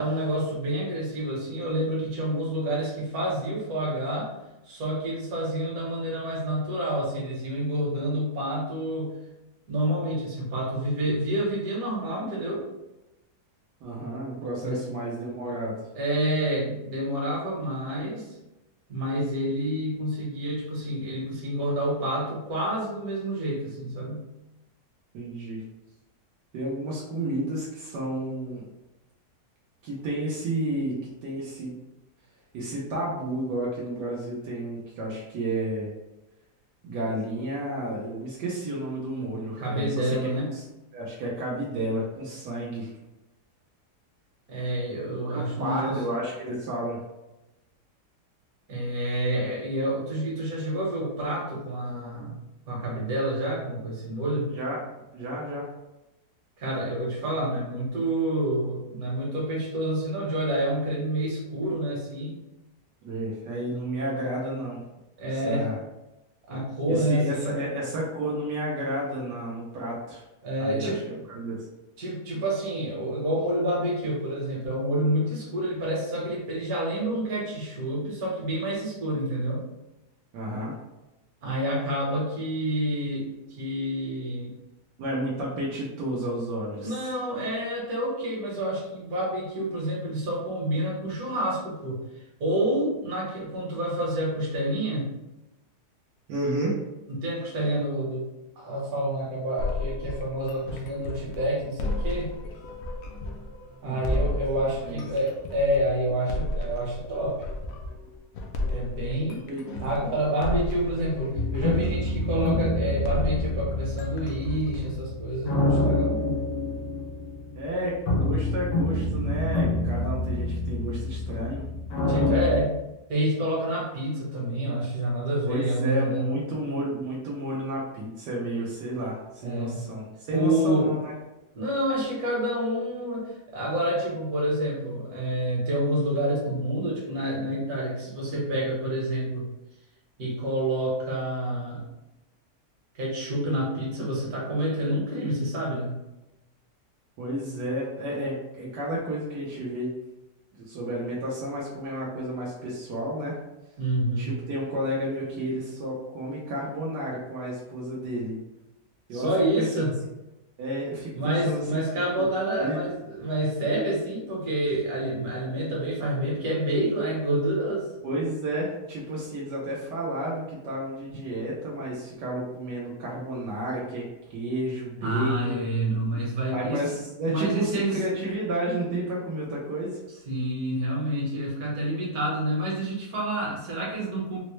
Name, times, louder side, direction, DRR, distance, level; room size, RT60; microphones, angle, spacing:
voice 1, 0.0-4.3 4.7-9.2 9.7-12.6 14.6-14.8 16.0-18.2 18.9-24.2 39.6-40.5 44.5-46.0 48.7-52.4 52.7-54.5 56.6-62.4 65.2-65.7 66.5-67.6 70.4-71.0 72.0-79.6 81.4-84.5 86.8-92.0 92.4-95.1 97.1-98.3 98.6-102.3 103.8-107.4 108.7-109.5 109.8-116.4 122.1-122.8 123.1-126.3 129.4-129.8 130.3-130.9 131.5-139.5 140.2-141.8 143.0-146.0 153.8-154.3 159.1-159.9 161.1-167.9 175.0-176.8 177.2-178.0 180.3-184.4, right 1 dB, 60° right, -4 dB, 1.6 m, -28 dB
voice 2, 13.8-15.9 25.1-25.6 26.5-28.6 29.8-31.7 32.5-35.9 36.8-40.6 40.9-42.9 45.1-47.0 54.5-54.8 55.1-55.7 63.0-64.8 65.2-65.8 66.9-70.2 70.6-71.0 71.3-71.7 80.3-80.7 85.0-87.1 96.3-96.7 103.8-104.2 104.9-105.0 109.5-109.6 117.5-121.7 125.5-131.1 147.2-149.9 150.5-153.4 154.2-158.4 159.1-159.9 160.6-161.8 162.2-162.3 162.6-162.8 168.0-174.0 174.3-175.6 176.5-180.0, right 1 dB, 85° right, -5 dB, 1.4 m, -31 dB
sound 1, 99.6-115.0, left 2 dB, 70° left, 0.9 m, -34 dB
sound 2, 111.3-122.6, left 2 dB, 85° left, 1.4 m, -27 dB
4.3 x 2.0 x 3.0 m, 0.96 s
omnidirectional pair, 1.8 m